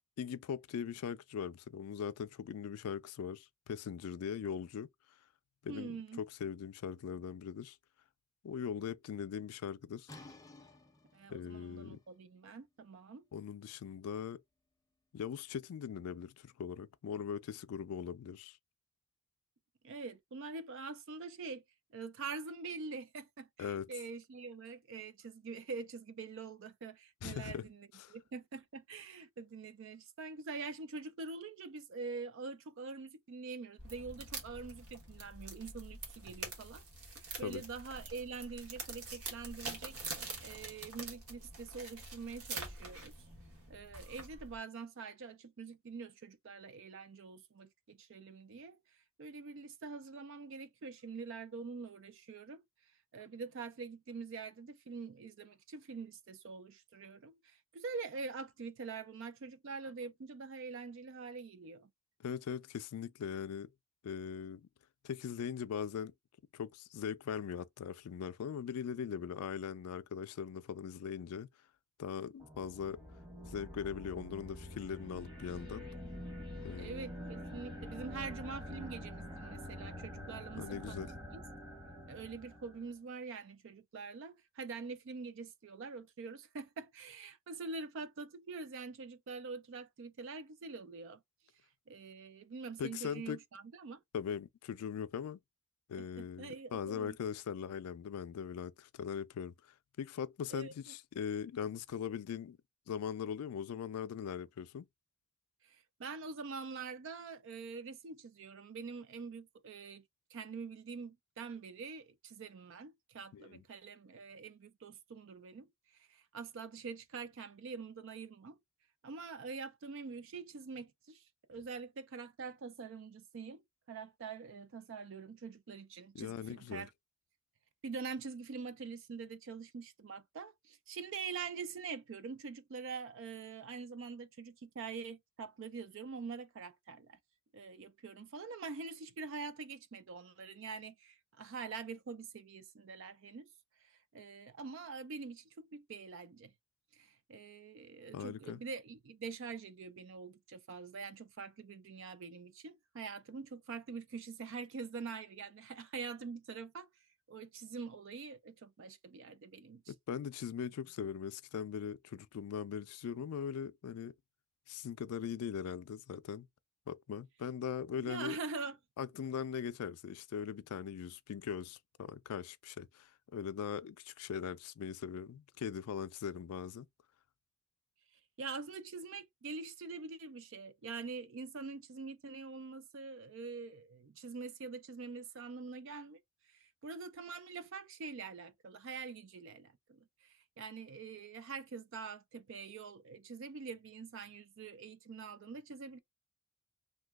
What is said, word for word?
Iggy Pop diye bir şarkıcı var mesela. Onun zaten çok ünlü bir şarkısı var. Passenger diye, Yolcu. Benim Hmm. çok sevdiğim şarkılardan biridir. O yolda hep dinlediğim bir şarkıdır. E, o zaman onu da Ee, not alayım ben. Tamam. Onun dışında Yavuz Çetin dinlenebilir Türk olarak. Mor ve Ötesi grubu olabilir. Evet, bunlar hep aslında şey e, tarzım belli. Evet. E, şey olarak e, çizgi çizgi belli oldu. Neler dinlediği. Dinlediğin açısından güzel. Yani şimdi çocuklar olunca biz e, ağır çok ağır müzik dinleyemiyoruz. Bir de yolda çok ağır müzik de dinlenmiyor. İnsanın uykusu geliyor falan. Tabii. Böyle daha eğlendirecek, hareketlendirecek e, müzik listesi oluşturmaya çalışıyoruz. Ee, evde de bazen sadece açıp müzik dinliyoruz çocuklarla eğlence olsun vakit geçirelim diye. Böyle bir liste hazırlamam gerekiyor. Şimdilerde onunla uğraşıyorum. Ee, bir de tatile gittiğimiz yerde de film izlemek için film listesi oluşturuyorum. Güzel e, aktiviteler bunlar. Çocuklarla da yapınca daha eğlenceli hale geliyor. Evet, evet, kesinlikle yani e, tek izleyince bazen çok zevk vermiyor hatta filmler falan, ama birileriyle böyle ailenle arkadaşlarınla falan izleyince daha fazla zevk verebiliyor. Onların da fikirlerini alıp bir yandan. E, Evet, kesinlikle. Bizim her cuma film gecemizdir mesela. Çocuklarla ha, ne mısır güzel. patlatırız. Öyle bir hobimiz var yani çocuklarla. Hadi anne film gecesi diyorlar, oturuyoruz. Mısırları patlatıp yiyoruz. Yani çocuklarla o tür aktiviteler güzel oluyor. Ee, bilmiyorum senin Peki çocuğun sen yok pek, şu anda ama. tabii benim çocuğum yok ama e, bazen arkadaşlarla ailemde ben de öyle aktiviteler yapıyorum. Peki Fatma, sen Evet. hiç e, yalnız kalabildiğin zamanlar oluyor mu? O zamanlarda neler yapıyorsun? Ben o zamanlarda e, resim çiziyorum. Benim en büyük e, kendimi bildiğimden beri çizerim ben. Kağıtla ve Hmm. kalem e, en büyük dostumdur benim. Asla dışarı çıkarken bile yanımdan ayırmam. Ama e, yaptığım en büyük şey çizmektir. Özellikle karakter tasarımcısıyım. Karakter e, tasarlıyorum çocuklar için Ya çizgi ne film güzel. karakter. Bir dönem çizgi film atölyesinde de çalışmıştım hatta. Şimdi eğlencesini yapıyorum. Çocuklara e, aynı zamanda çocuk hikaye kitapları yazıyorum. Onlara karakterler e, yapıyorum falan ama henüz hiçbir hayata geçmedi onların. Yani hala bir hobi seviyesindeler henüz. E, ama benim için çok büyük bir eğlence. E, çok Harika. bir de deşarj ediyor beni oldukça fazla. Yani çok farklı bir dünya benim için. Hayatımın çok farklı bir köşesi herkesten ayrı. Yani hayatım bir tarafa o çizim olayı çok başka bir yerde benim için. Evet, ben de çizmeyi çok severim. Eskiden beri, çocukluğumdan beri çiziyorum ama öyle hani sizin kadar iyi değil herhalde zaten Fatma. Ben daha böyle Ya hani aklımdan ne geçerse işte öyle bir tane yüz, bir göz falan, kaş bir şey. Öyle daha küçük şeyler çizmeyi seviyorum. Kedi falan çizerim bazen. Ya aslında çizmek geliştirilebilir bir şey. Yani insanın çizim yeteneği olması, e, çizmesi ya da çizmemesi anlamına gelmiyor. Burada tamamıyla fark şeyle alakalı, hayal gücüyle alakalı. Yani e, herkes dağ, tepe, yol e, çizebilir. Bir insan yüzü eğitimini aldığında çizebilir.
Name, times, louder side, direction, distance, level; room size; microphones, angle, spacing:
voice 1, 0.2-4.9 5.6-7.8 8.4-10.1 11.3-12.0 13.3-14.4 15.1-18.6 23.6-23.9 27.2-27.6 27.9-28.1 37.4-37.6 62.2-63.7 64.0-64.7 65.0-66.1 66.5-71.5 72.0-73.0 73.5-75.8 76.6-77.1 80.6-81.1 92.8-93.4 94.1-95.4 95.9-99.5 100.0-102.6 102.9-104.9 113.3-113.6 126.1-126.9 148.1-148.6 159.9-164.1 164.7-166.5 166.9-168.4 169.0-176.9, left 7 dB, 90° left, 0.3 m, -40 dB
voice 2, 5.7-6.2 11.1-13.3 19.8-21.6 21.9-40.0 40.4-43.2 43.7-48.8 49.2-52.6 53.1-61.9 76.8-81.4 82.1-91.2 91.9-94.0 96.0-97.2 100.5-100.9 105.6-110.0 110.3-115.7 116.1-118.6 119.0-121.2 121.5-126.9 127.8-137.2 137.5-143.5 144.1-146.5 146.9-156.9 157.3-159.8 168.0-168.8 178.4-186.2 186.6-196.0, right 4 dB, 60° right, 0.4 m, -45 dB
sound 1, 10.1-15.7, left 2 dB, 15° left, 0.4 m, -59 dB
sound 2, 33.8-44.6, right 3 dB, 90° right, 1.3 m, -46 dB
sound 3, 72.4-82.9, left 1 dB, 20° right, 1.1 m, -46 dB
2.9 x 2.2 x 3.4 m
head